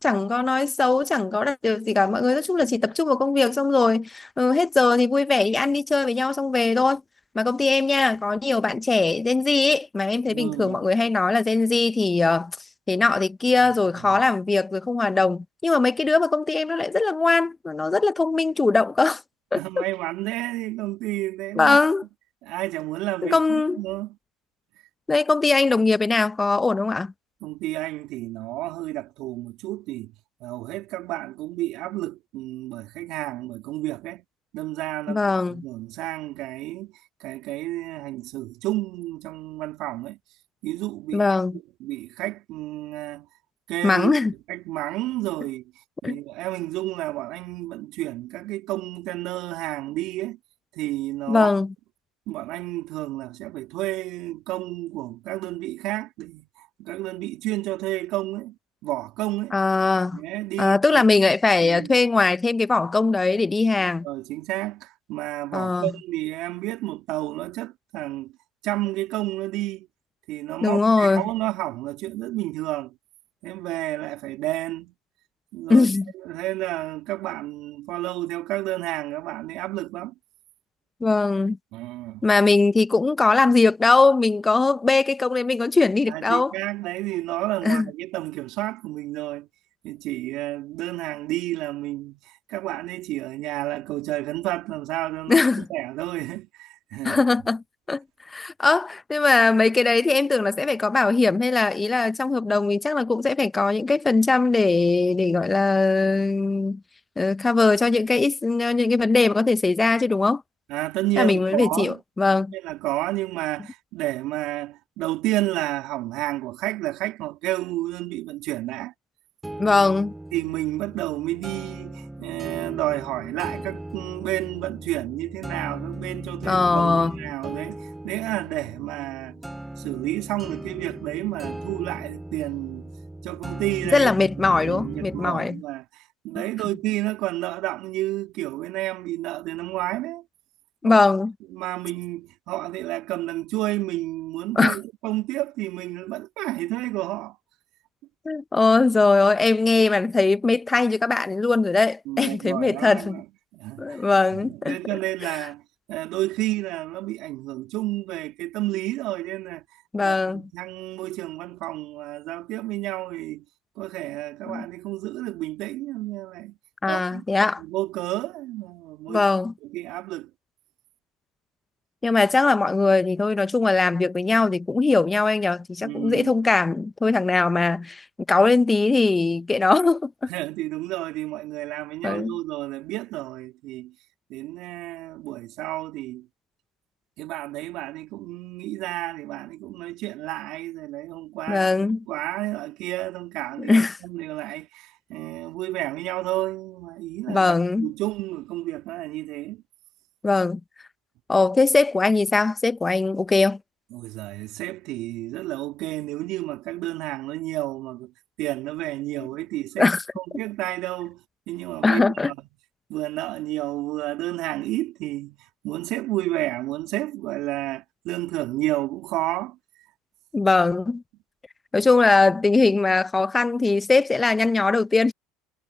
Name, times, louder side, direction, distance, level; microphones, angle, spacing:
voice 1, 0.0-7.0 7.3-12.5 12.9-19.2 19.5-19.8 21.6-22.0 23.2-23.8 25.1-27.1 35.1-35.6 41.1-41.6 43.8-44.3 46.0-46.2 51.3-51.7 59.5-60.2 60.6-64.1 65.5-65.9 70.6-71.2 75.7-76.1 81.0-81.6 82.2-86.5 87.6-87.9 95.3-95.7 97.0-97.6 97.9-106.8 107.2-110.4 111.2-112.5 119.6-120.1 126.5-127.2 133.9-135.6 140.8-141.3 144.6-144.8 148.3-153.2 153.8-154.8 159.9-160.5 164.5-164.6 166.8-167.6 169.1-169.5 172.0-180.3 182.0-182.4 191.5-192.0 193.6-194.0 197.3-197.9 200.2-200.6 201.3-203.6 209.8-210.0 211.8-212.3 220.3-221.0 221.7-225.1, left 3 dB, 20° left, 0.7 m, -21 dB
voice 2, 10.3-10.8 14.0-14.2 19.5-21.8 22.4-24.2 27.4-30.1 30.4-34.2 34.5-36.9 37.2-40.2 40.6-41.4 41.8-43.3 43.7-44.2 44.5-45.7 46.0-50.4 50.7-51.5 52.3-58.6 58.8-59.6 60.1-61.1 61.6-61.9 63.8-68.3 68.6-69.9 70.3-72.9 73.4-74.9 75.5-75.9 76.2-80.1 81.7-82.3 86.1-89.5 89.8-97.2 110.7-112.0 112.5-118.9 120.3-129.4 129.8-132.9 133.2-134.1 134.4-140.2 140.8-141.0 141.5-147.4 152.1-153.2 153.5-154.0 154.3-155.6 155.9-159.6 160.0-163.4 163.8-166.6 166.9-167.2 167.6-169.3 169.6-170.3 175.8-176.3 180.3-183.9 184.3-186.3 187.2-197.5 197.8-199.6 203.9-208.1 208.4-209.9 210.2-212.4 212.9-215.4 215.6-219.6, right 17 dB, 65° right, 2.7 m, -31 dB
sound 1, 119.4-135.4, right 1 dB, 10° right, 2.0 m, -37 dB
supercardioid pair, 95°, 0 cm